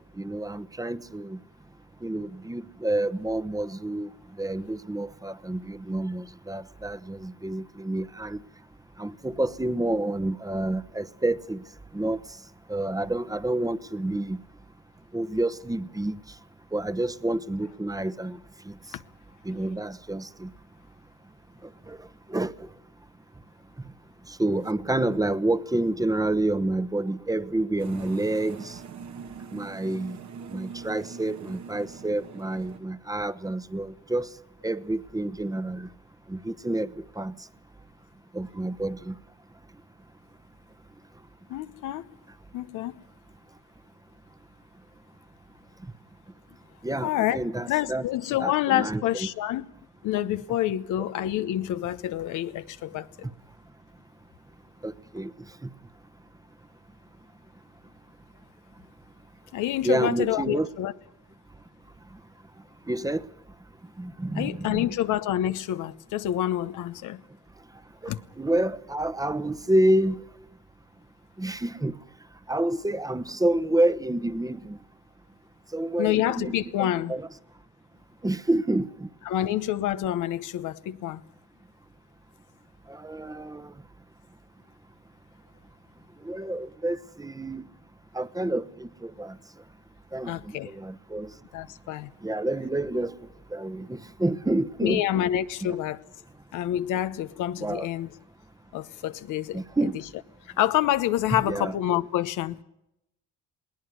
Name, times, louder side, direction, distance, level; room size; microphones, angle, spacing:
voice 1, 0.2-1.4 2.0-4.1 4.4-8.4 9.0-11.6 11.9-12.2 12.7-14.4 15.1-16.2 16.7-18.4 19.5-20.5 21.9-22.0 22.3-22.5 24.4-28.7 29.5-30.2 30.5-34.3 34.6-35.9 36.3-37.3 38.3-39.1 46.8-48.0 48.4-49.3 54.8-55.3 59.8-60.7 62.9-63.2 64.0-64.9 68.4-70.2 71.4-71.9 72.5-74.8 75.7-76.7 77.1-77.3 78.2-79.1 82.9-83.7 86.2-87.6 88.1-89.3 90.1-90.4 90.6-91.3 92.2-93.1 93.5-95.3 97.6-97.9 99.5-100.0 101.3-101.7, right 1 dB, 10° right, 1.0 m, -28 dB
sound 1, 27.8-32.8, right 6 dB, 65° right, 1.7 m, -42 dB
voice 2, 41.5-42.1 42.5-42.9 47.0-47.4 47.7-49.6 50.0-53.3 59.5-60.9 64.4-67.2 68.1-68.2 76.0-77.1 79.3-81.2 90.3-90.7 91.5-92.1 94.8-96.0 96.5-98.1 98.7-99.6 100.6-102.6, left 12 dB, 90° left, 0.9 m, -27 dB
20.5 x 18.0 x 9.5 m
cardioid pair, 90°, 30 cm